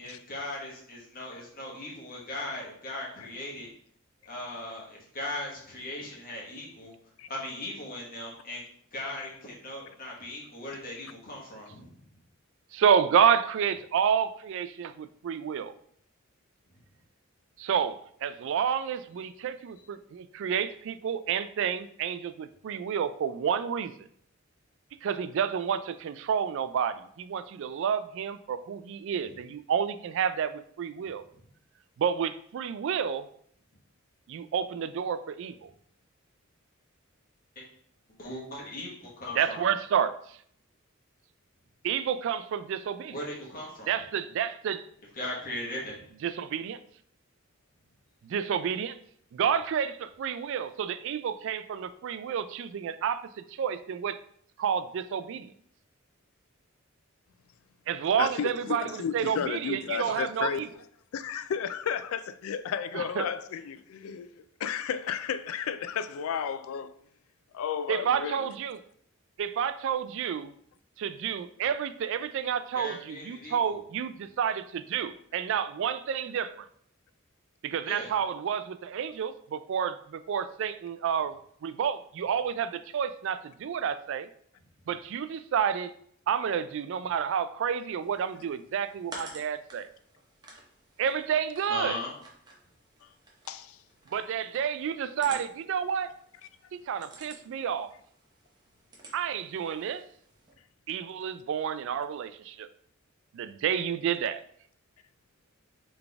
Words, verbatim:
if God is, is no is no evil with God, if God created, uh, if God's creation had equal, I mean evil in them, and God can no, not be equal, where did that evil come from? So God creates all creations with free will. So as long as we take you, he creates people and things, angels with free will for one reason. Because he doesn't want to control nobody. He wants you to love him for who he is. And you only can have that with free will. But with free will, you open the door for evil. evil That's from? where it starts. Evil comes from disobedience. Where did evil come from? That's the, that's the if God created it. Disobedience. Disobedience. God created the free will. So the evil came from the free will choosing an opposite choice than what called disobedience. As long as everybody would stay obedient, you don't have no evil. I ain't gonna lie to you. That's wild, bro. Oh my If I goodness. told you, if I told you to do everything, everything I told you, you told, you decided to do, and not one thing different, because that's how it was with the angels before before Satan uh, revolt. You always have the choice not to do what I say. But you decided, I'm going to do, no matter how crazy or what, I'm going to do exactly what my dad said. Everything good. Uh-huh. But that day you decided, you know what? He kind of pissed me off. I ain't doing this. Evil is born in our relationship. The day you did that.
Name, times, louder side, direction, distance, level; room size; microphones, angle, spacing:
voice 1, 0.0-3.7 4.2-6.9 7.3-8.6 8.9-12.0 29.3-29.4 37.5-37.7 38.2-39.6 43.1-43.9 45.1-46.0 60.1-60.2 72.7-73.7 77.8-78.1 91.7-92.1, left 1 dB, 45° left, 1.3 m, -38 dB
voice 2, 12.7-15.7 17.6-23.9 25.0-31.2 32.0-33.3 34.3-35.7 39.4-40.4 41.8-43.2 43.9-44.8 46.2-46.8 48.2-49.0 49.3-53.3 53.6-54.2 54.6-55.5 57.9-60.7 62.9-63.3 67.9-68.8 69.4-70.5 71.0-76.7 77.6-81.4 81.6-84.3 84.9-85.9 86.3-89.9 91.0-92.0 94.1-96.1 96.7-97.9 99.1-100.0 100.9-102.7 103.3-104.4, right 8 dB, 65° right, 0.3 m, -30 dB
voice 3, 58.2-60.6 61.1-66.9 67.5-68.5 93.0-93.1 93.5-93.8, left 7 dB, 85° left, 0.3 m, -33 dB
sound 1, 88.0-100.5, right 1 dB, 20° right, 0.8 m, -51 dB
3.9 x 3.4 x 3.4 m
head